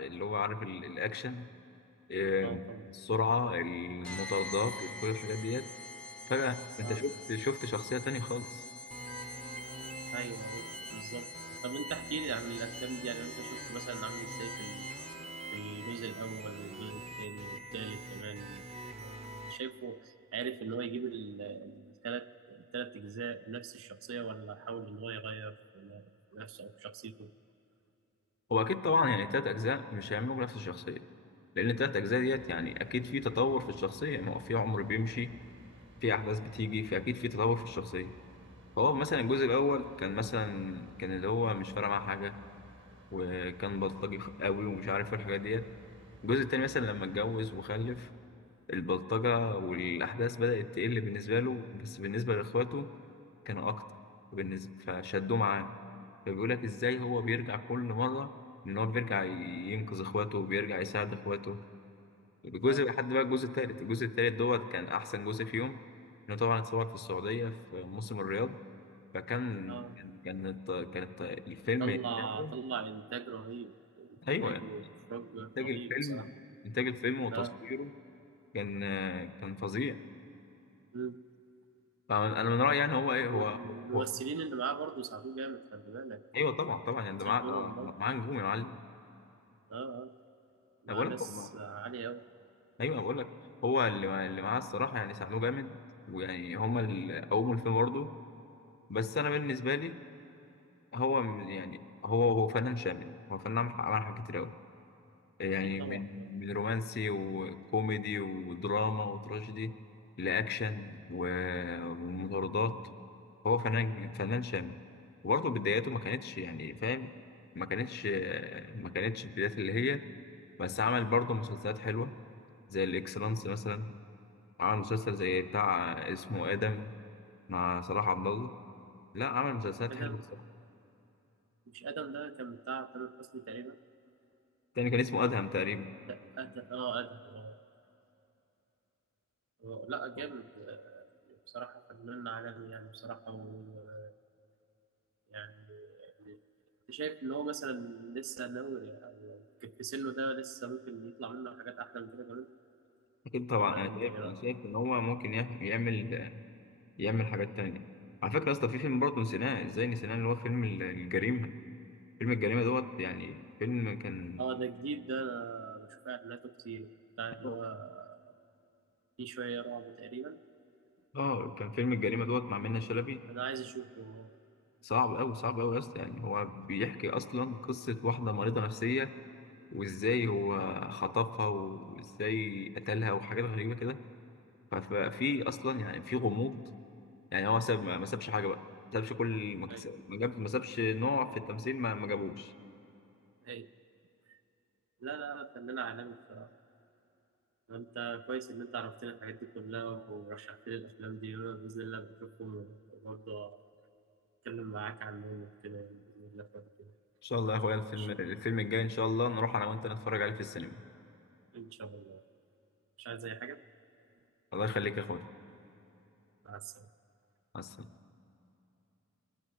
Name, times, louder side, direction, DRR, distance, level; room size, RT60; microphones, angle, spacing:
voice 1, 0.0-1.5 2.1-2.6 3.0-5.7 6.3-8.6 28.5-31.0 31.6-35.3 36.0-38.1 38.8-42.3 43.1-45.7 46.2-48.1 48.7-52.9 53.5-53.8 54.3-55.7 56.3-58.3 58.6-61.6 62.4-65.8 66.3-68.6 69.1-72.5 74.2-74.7 75.6-76.3 76.6-77.9 78.5-80.0 82.1-84.0 86.3-88.7 90.9-91.5 92.8-93.3 93.6-95.8 96.1-98.1 98.9-100.0 100.9-104.5 105.4-109.8 110.2-112.8 113.4-114.8 115.2-117.1 117.5-120.0 120.6-122.1 122.7-123.9 124.6-126.9 127.5-128.5 129.1-130.2 134.8-135.9 153.3-156.4 157.0-157.8 158.2-161.5 162.2-164.4 167.4-167.6 171.1-173.2 174.8-179.1 179.7-184.0 184.7-186.7 187.3-188.6 188.9-192.5 207.2-210.8 214.5-215.2 217.5-217.9, left 4 dB, 50° left, 13 dB, 0.6 m, -32 dB
voice 2, 2.4-2.9 6.8-7.0 10.1-11.3 11.6-15.2 15.5-19.2 19.5-27.3 62.7-62.8 69.7-69.9 71.8-76.3 77.3-77.5 80.9-81.2 83.3-86.8 87.2-88.1 89.7-90.1 90.8-92.3 105.6-106.3 129.9-130.2 131.7-133.8 136.1-137.6 139.6-144.1 145.3-146.4 146.9-152.5 153.5-154.4 164.4-166.9 167.2-168.3 169.2-170.4 173.3-174.3 189.7-189.9 193.4-193.7 194.3-194.4 195.0-196.5 197.7-203.6 204.4-206.9 208.0-208.1 211.5-212.2 213.0-213.6 216.4-216.9, right 5 dB, 75° right, 15 dB, 0.5 m, -41 dB
sound 1, 4.0-15.4, left 3 dB, 5° left, 0.5 m, -46 dB
sound 2, 8.9-19.6, right 2 dB, 30° right, 0.8 m, -44 dB
sound 3, 32.2-48.1, equal, 60° right, 1.9 m, -56 dB
21.5 x 12.5 x 9.6 m, 3.0 s
head